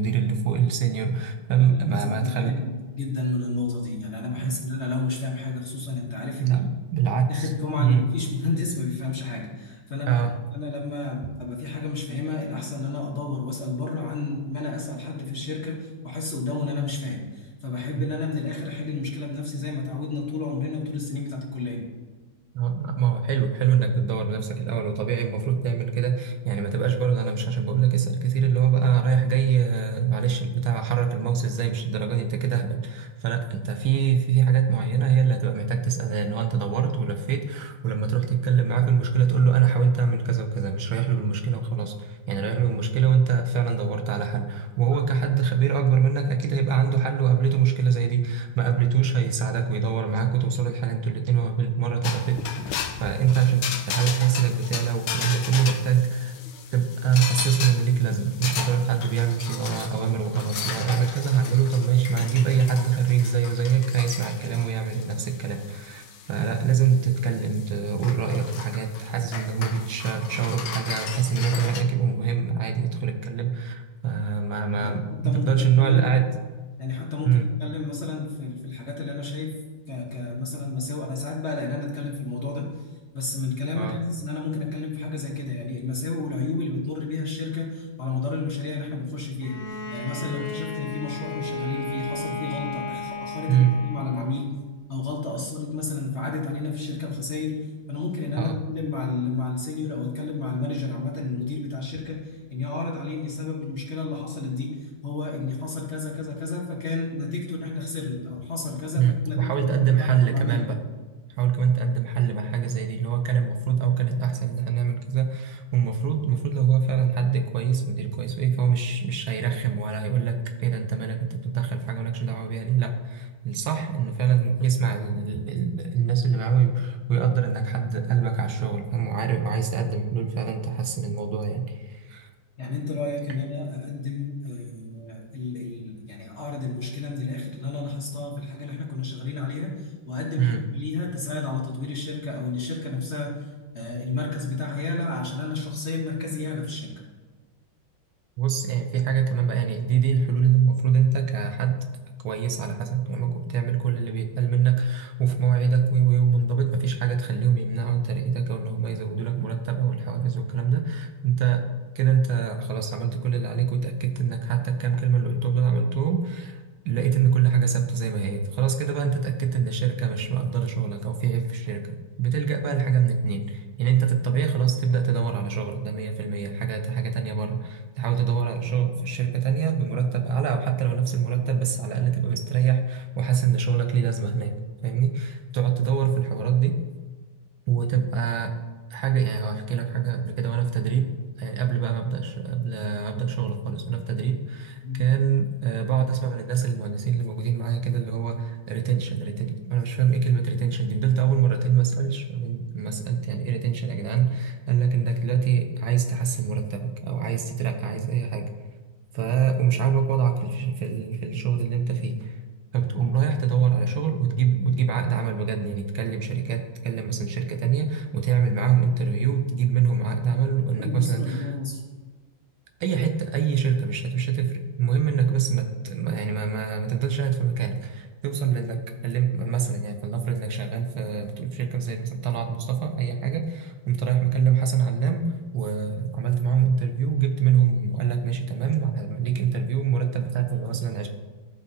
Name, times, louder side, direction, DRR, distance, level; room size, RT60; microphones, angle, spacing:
voice 1, 0.0-2.6 4.4-4.6 6.4-7.5 7.8-8.0 10.1-10.3 22.5-56.4 56.7-76.3 77.2-77.5 83.7-84.0 93.5-93.8 98.4-98.5 109.0-110.8 111.4-132.3 140.4-140.6 148.4-151.8 152.2-161.7 162.0-184.5 184.8-186.8 187.7-188.5 188.9-191.1 191.4-208.5 209.1-212.4 212.7-221.5 222.8-235.3 235.5-241.1, right 7 dB, 85° right, 6 dB, 1.6 m, -24 dB
voice 2, 1.5-6.6 7.1-10.2 10.5-21.8 44.9-45.0 74.7-76.2 76.8-79.5 79.9-94.5 94.9-110.6 132.6-143.5 143.7-146.9 194.8-195.1 220.8-221.8, left 4 dB, 40° left, -2 dB, 1.2 m, -31 dB
sound 1, 52.0-71.8, left 8 dB, 85° left, 1.4 m, -35 dB
Bowed string instrument, 89.4-94.6, left 3 dB, 60° left, 0.8 m, -34 dB
13.0 x 5.6 x 2.7 m, 1.4 s
omnidirectional pair, 2.2 m